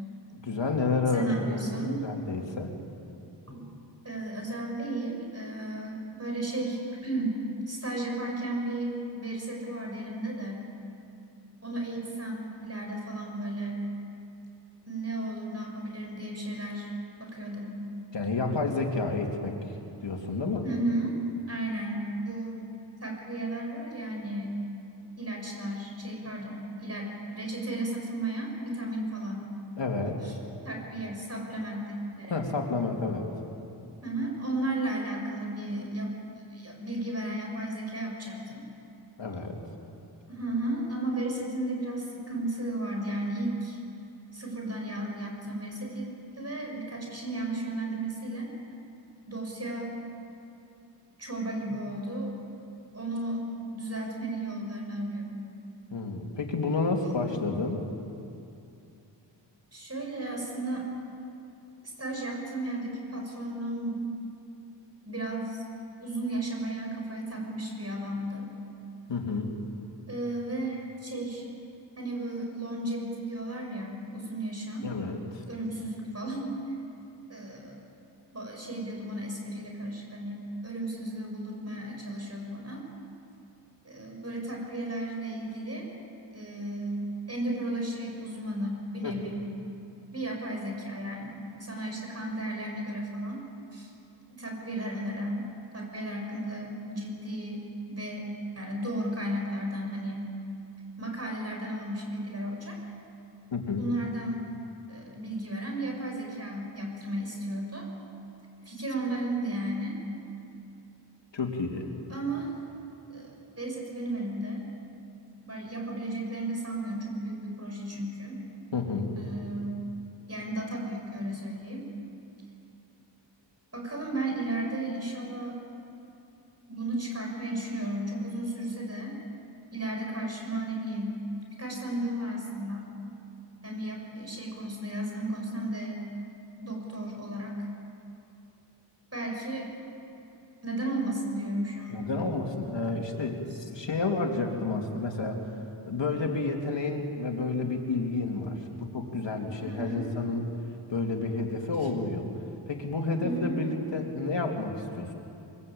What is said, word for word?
Güzel, neler Sen ne öğrendin yapıyorsun? sendeyse? Ee, özelde iyi. Ee, böyle şey staj yaparken bir veri seti vardı elimde de onu eğitsem ileride falan böyle ne olur ne yapabilirim diye bir şeyler bakıyor dedim. Yani yapay zeka eğitmek diyorsun değil mi? Hı hı. Aynen. Bu takviyeler var ya yani ilaçlar şey pardon ila reçeteyle satılmayan vitamin falan Evet. takviye supplement Ha, dedikleri. supplement evet. Hı hı. Onlarla alakalı bir yap- bilgi veren yapay zeka yapacaktım. Evet. Hı hı. Ama veri setinde biraz sıkıntı vardı. Yani ilk sıfırdan ya- yaptığım veri setiydi ve birkaç kişinin yanlış yönlendirmesiyle dosya çorba gibi oldu. Onu düzeltmenin yollarını arıyorum. Hmm. Peki buna nasıl başladın? Şöyle aslında staj yaptığım yerdeki patronum biraz uzun yaşamaya kafayı takmış bir adamdı. Hı hı. Ee, ve şey hani bu longevity diyorlar ya uzun yaşam, Evet. ölümsüzlük falan. Ee, o şey diyordu bana espriyle karışık hani ölümsüzlüğü buldurtmaya çalışıyordu bana. Ee, böyle takviyelerle ilgili e, endokrinoloji uzmanı bir Hı. nevi. Bir yapay zeka yani. Sana işte kan değerlerine göre falan takviyeler öneren, takviyeler hakkında ciddi ve yani doğru kaynaklardan hani makalelerden alınmış bilgiler olacak. Hı hı. Bunlardan e, bilgi veren bir yapay zeka yaptırmayı istiyordu. Fikir onlarındı yani. Çok iyi. Ama e, veri seti benim elimde. Böyle yapabileceklerini de sanmıyorum. Çok büyük bir proje çünkü. Hı hı. E, yani data büyük öyle söyleyeyim. Bakalım ben ileride inşallah bunu çıkartmayı düşünüyorum. Çok uzun sürse de ileride karşıma ne bileyim birkaç tanıdığım var aslında. Hem yap, şey konusunda yazılım konusunda hem de doktor olarak. Belki neden olmasın diyorum şu an. Neden olmasın? Ee, işte şeye varacaktım aslında. Mesela böyle bir yeteneğin ve böyle bir ilgin var. Bu çok güzel bir şey. Hı Her hı. insanın böyle bir hedefi olmuyor. Peki bu Hı hedefle hı. birlikte ne yapmak istiyorsun?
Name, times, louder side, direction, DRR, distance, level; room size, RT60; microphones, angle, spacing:
voice 1, 0.3-2.7 18.1-19.6 20.0-20.6 29.8-30.2 32.3-33.3 39.2-39.6 55.9-57.8 69.1-69.5 74.8-75.4 89.0-89.1 103.5-103.9 111.3-111.9 118.7-119.1 141.9-145.4 145.9-150.4 150.9-152.3 152.7-155.1, left 3 dB, 75° left, 1 dB, 3.1 m, -30 dB
voice 2, 1.1-2.1 3.5-3.7 4.0-10.7 11.6-13.8 14.9-16.9 17.2-17.8 20.6-21.2 21.5-22.6 23.0-24.6 25.2-29.5 30.2-30.3 30.6-32.4 34.0-38.6 40.3-43.8 44.3-46.1 46.3-48.5 49.3-50.0 51.2-52.4 52.9-53.4 53.7-55.5 59.7-60.9 61.8-64.0 65.1-65.7 66.0-68.5 70.1-71.5 72.0-74.9 75.5-76.8 77.3-77.8 78.3-82.9 83.8-85.9 86.3-87.0 87.3-89.5 90.1-93.9 94.3-95.5 95.7-97.6 97.9-98.3 98.6-100.3 101.0-102.8 103.8-104.5 104.9-107.9 108.7-110.0 112.1-112.5 113.1-114.7 115.4-118.4 119.2-119.8 120.3-121.9 123.7-125.6 126.7-129.2 129.7-131.2 131.6-132.9 133.6-136.0 136.6-137.7 139.1-139.7 140.6-142.1 143.5-143.6 149.6-150.1 153.2-153.6, right 1 dB, 35° right, 0 dB, 6.9 m, -34 dB
23.0 x 23.0 x 8.8 m, 2.7 s
wide cardioid pair, 65°, 44 cm